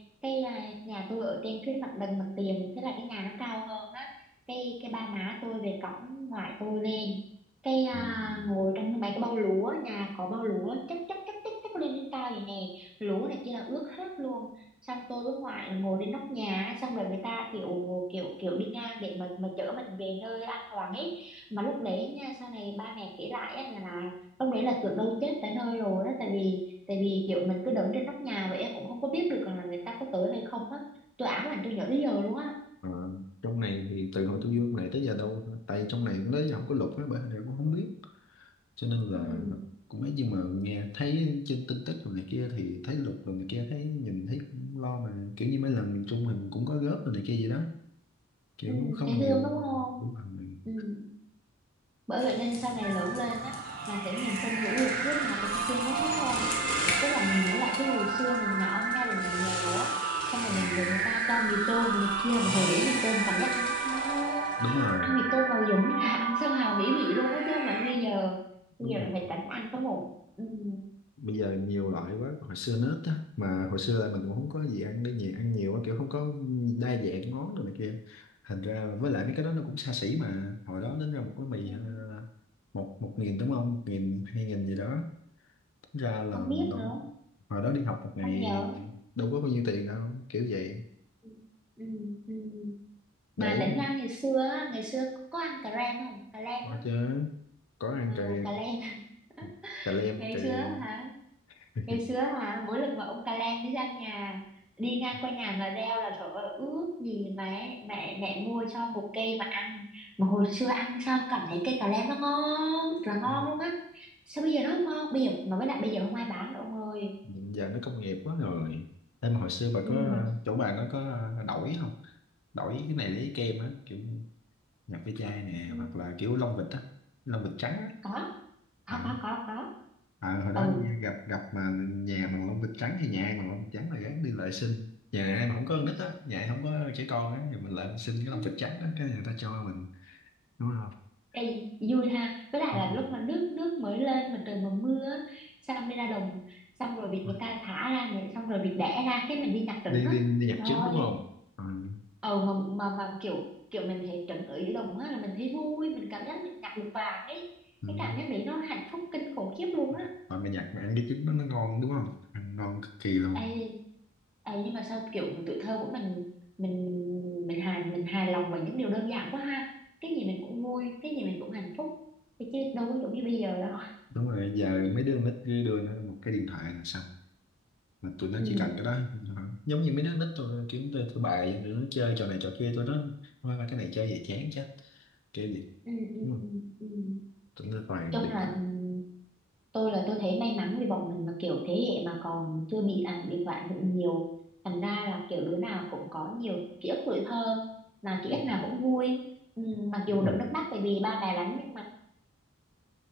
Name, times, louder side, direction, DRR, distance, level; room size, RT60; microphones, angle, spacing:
voice 1, 0.2-4.1 4.5-7.2 7.6-11.2 11.4-14.5 14.8-24.1 24.4-30.8 31.2-32.6 34.3-34.4 39.1-39.6 48.7-50.1 50.6-51.1 52.1-53.6 53.9-56.5 57.0-68.4 68.8-70.1 70.4-70.8 81.6-82.0 86.3-87.0 88.2-88.8 91.2-91.3 91.8-92.7 93.4-96.8 98.1-99.0 99.4-101.1 101.9-117.2 119.8-120.2 125.7-125.9 128.0-128.3 128.9-129.7 130.5-130.9 138.3-138.4 141.3-150.1 150.6-151.1 152.2-157.4 157.9-160.1 163.3-163.8 164.4-166.3 166.6-169.7 170.0-171.9 172.5-173.9 178.4-178.8 185.9-187.2 188.1-189.0 189.7-194.2 194.6-197.6 198.0-199.2 199.6-201.8, right 1 dB, 5° right, -2 dB, 1.1 m, -32 dB
voice 2, 7.9-8.5 32.8-37.9 38.4-38.5 38.8-39.6 39.9-47.7 48.6-49.6 50.0-50.6 60.5-61.0 64.6-65.2 68.8-69.1 71.2-82.3 82.7-85.1 85.9-86.9 87.5-88.9 89.2-90.8 93.4-93.9 96.6-97.3 97.8-98.6 99.4-99.5 99.9-100.8 101.8-102.0 113.2-113.5 117.3-118.9 119.2-122.1 122.5-124.2 124.9-126.8 127.3-127.9 128.9-129.1 130.2-140.2 140.6-140.9 142.7-143.1 147.2-147.4 149.9-151.2 151.6-152.0 157.8-158.2 160.3-163.5 174.1-177.1 178.0-183.2 183.4-184.7 185.3-185.7 186.2-186.4 187.6-188.6 198.3-198.5 200.2-200.4, left 3 dB, 75° left, 8 dB, 0.5 m, -32 dB
sound 1, 52.2-58.3, left 2 dB, 45° left, 1.0 m, -41 dB
sound 2, 52.8-67.9, right 5 dB, 45° right, 0.6 m, -31 dB
sound 3, 54.9-65.0, left 1 dB, 20° left, 0.8 m, -38 dB
7.4 x 5.2 x 3.0 m, 0.69 s
head